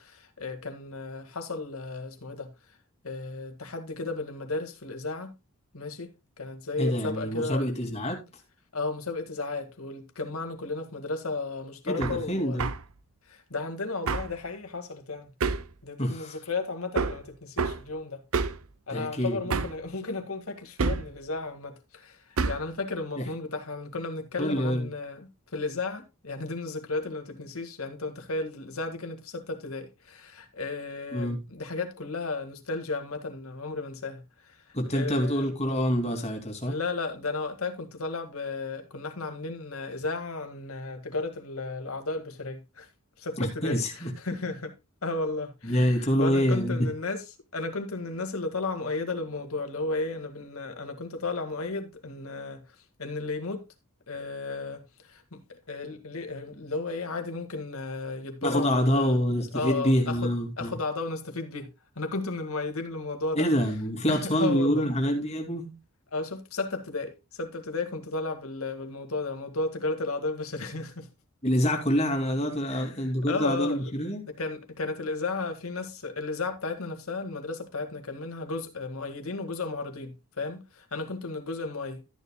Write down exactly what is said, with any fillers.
آه، كان آه، حصل آه، اسمه ايه ده، آه، تحدي كده بين المدارس في الإذاعة. ماشي، كانت ايه زي ده؟ مسابقة يعني مسابقة كده. اذاعات؟ اه، مسابقة إذاعات، واتجمعنا كلنا في مدرسة ايه ده؟ مشتركة. ده فين ده؟ ده عندنا والله، ده حقيقي حصلت يعني. ده دي من الذكريات عامة اللي ما تتنسيش اليوم ده. أنا احكي أعتبر لي. ممكن ممكن أكون فاكر شوية من الإذاعة عامة. يعني أنا فاكر المضمون احكي. بتاعها، كنا قول بنتكلم لي قول عن لي. في الإذاعة. يعني دي من الذكريات اللي ما تتنسيش. يعني أنت متخيل الإذاعة دي كانت في ستة ابتدائي. آه، مم. دي حاجات كلها نوستالجيا عامة، عمري ما أنساها. كنت انت بتقول آه، القرآن بقى ساعتها صح؟ لا لا، ده أنا وقتها كنت طالع ب... كنا إحنا عاملين إذاعة عن تجارة ال- الأعضاء البشرية في ستة ابتدائي. اه والله. ازاي تقولوا وانا ايه كنت من يعني؟ الناس انا كنت من الناس اللي طالعه مؤيده للموضوع، اللي هو ايه، انا بن... انا كنت طالع مؤيد ان ان اللي يموت، آه، آه، اللي هو ايه، عادي ممكن آه، ناخد يتبرع بال أعضاء ونستفيد اه اه بيها. اخد آه. اخد اعضاء ونستفيد بيها. انا كنت من المؤيدين للموضوع ايه ده. ده؟ في أطفال اه بيقولوا والله. الحاجات دي يا ابني؟ اه، شفت، في ستة ابتدائي ستة ابتدائي كنت طالع بال... بالموضوع ده، موضوع تجارة الأعضاء البشرية. الإذاعة كلها عن أدوات اه دكتورة الأعضاء اه البشرية؟ كان كانت الإذاعة في ناس، الإذاعة بتاعتنا نفسها، المدرسة بتاعتنا كان منها جزء مؤيدين وجزء معارضين، فاهم؟ أنا كنت من الجزء المؤيد.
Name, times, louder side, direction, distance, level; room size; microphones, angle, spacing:
voice 1, 0.0-2.5 3.0-5.3 5.7-7.7 8.7-12.6 13.3-15.3 15.8-18.2 18.9-35.5 36.7-42.9 43.2-44.7 45.0-47.2 47.5-52.6 53.0-53.6 54.1-59.2 59.5-60.3 60.6-63.5 64.1-64.9 66.1-71.1 72.7-73.9 74.4-82.0, left 3 dB, 75° left, 1.9 m, -34 dB
voice 2, 6.8-8.2 11.9-12.7 16.0-16.4 18.9-19.6 23.2-23.3 24.4-24.9 31.1-31.4 34.7-36.8 43.4-44.1 45.6-46.9 58.4-60.7 63.4-65.8 71.4-74.2, equal, 30° left, 2.6 m, -26 dB
Hammer, 12.0-12.2 12.6-12.8 14.1-14.3 15.4-15.7 17.0-17.2 17.6-17.8 18.3-18.6 19.5-19.8 20.8-21.1 22.4-22.7, right 4 dB, 75° right, 0.7 m, -28 dB
13.5 x 9.8 x 2.2 m
head